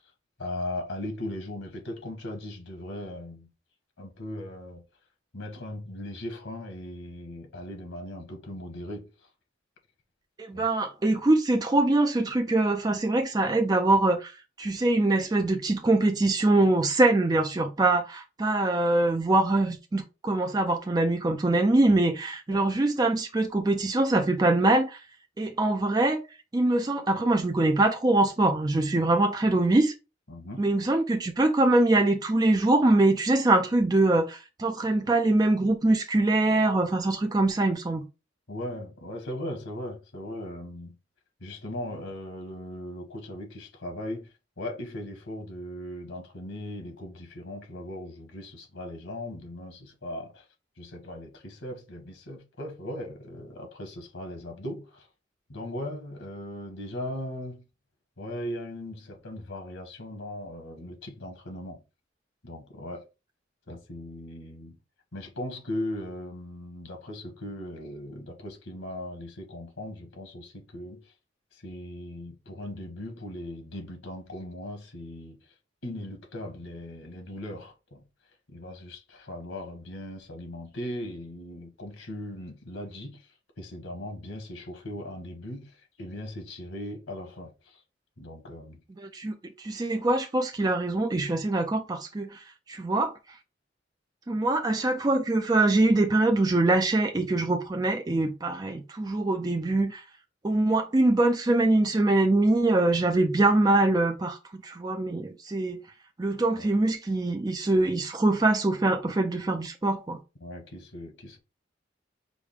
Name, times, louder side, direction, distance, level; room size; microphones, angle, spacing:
voice 1, 0.4-3.5 4.0-4.8 5.3-9.1 10.5-10.7 22.5-22.6 30.3-30.7 38.5-40.9 41.4-44.3 44.6-50.4 50.8-55.1 55.5-57.6 58.2-61.8 62.4-63.0 63.7-64.7 65.1-71.1 71.5-75.4 75.8-78.0 78.5-83.3 83.6-87.8 88.2-88.8 106.6-106.7 110.4-111.4, left 1 dB, 90° left, 1.5 m, -38 dB
voice 2, 10.4-25.0 25.4-26.2 26.5-29.9 30.6-38.0 89.0-93.1 94.3-100.0 100.4-105.8 106.2-110.2, right 2 dB, 20° right, 0.4 m, -23 dB
4.9 x 2.1 x 4.7 m
head